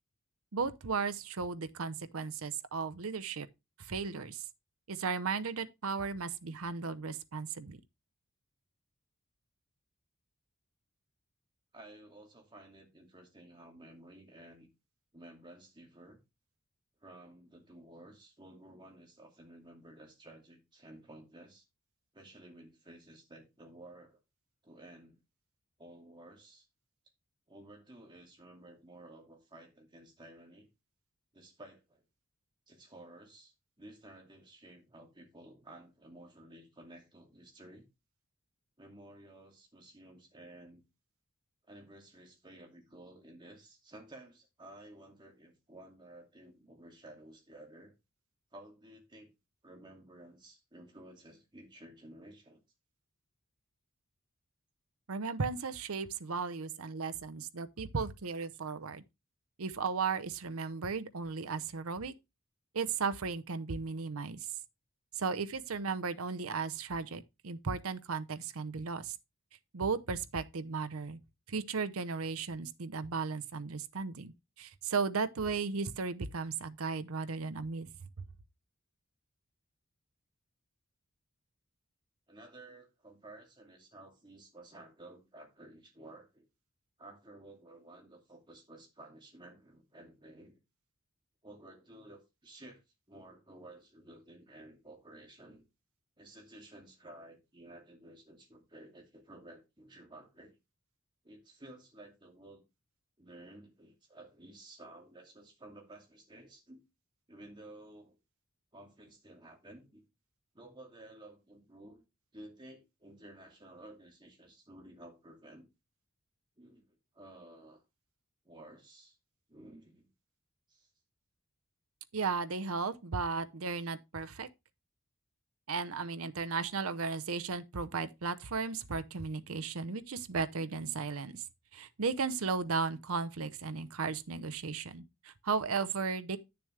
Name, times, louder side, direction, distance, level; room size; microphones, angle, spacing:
voice 1, 0.5-3.5 3.8-4.4 4.9-7.8 55.1-59.0 59.6-62.1 62.7-64.4 65.1-69.1 69.7-71.2 71.5-74.3 74.6-77.9 122.1-124.5 125.7-131.4 131.7-136.4, right 5 dB, 80° right, 0.7 m, -35 dB
voice 2, 11.7-14.7 15.1-16.2 17.0-21.6 22.1-24.2 24.6-25.2 25.8-26.7 27.5-30.7 31.3-32.0 32.7-37.9 38.8-40.8 41.7-47.9 48.5-49.3 49.6-52.6 61.5-61.7 82.3-86.5 87.0-90.6 91.4-92.8 93.1-95.7 96.2-100.5 101.2-102.6 103.2-106.8 107.3-108.2 108.7-110.0 110.5-112.0 112.3-115.7 116.6-116.8 117.1-117.8 118.4-119.2 119.5-120.1 120.7-120.9, right 1 dB, 20° right, 2.5 m, -54 dB
10.0 x 6.9 x 3.2 m
head